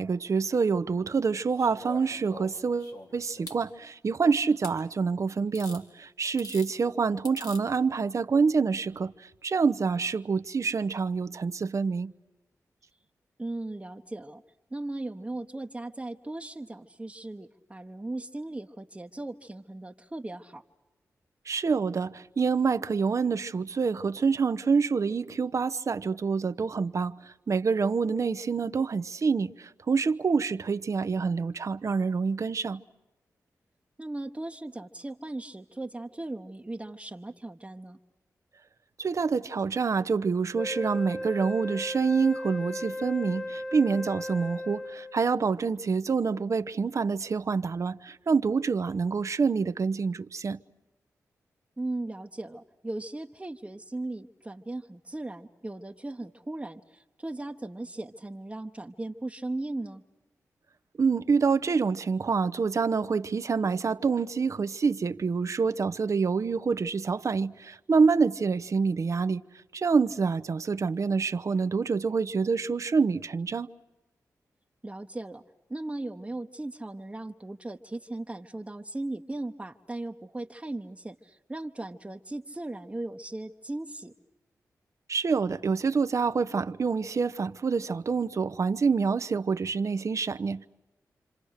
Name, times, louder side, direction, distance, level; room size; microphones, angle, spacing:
voice 1, 0.0-12.1 21.5-32.8 39.0-50.6 61.0-69.4 69.7-73.7 85.1-90.7, right 5 dB, 55° right, 0.8 m, -27 dB
sound 1, 1.6-3.6 4.6-4.8 5.5-5.8 6.3-6.7 7.2-7.6 8.9-9.0, left 3 dB, 75° left, 3.7 m, -44 dB
voice 2, 13.4-14.4 14.7-20.6 34.0-38.0 51.8-60.0 74.8-75.4 75.7-84.1, right 2 dB, 20° right, 1.1 m, -37 dB
Wind instrument woodwind instrument, 40.5-45.3, left 1 dB, 15° left, 1.8 m, -36 dB
28.5 x 26.0 x 6.5 m
cardioid pair, 60°, 6 cm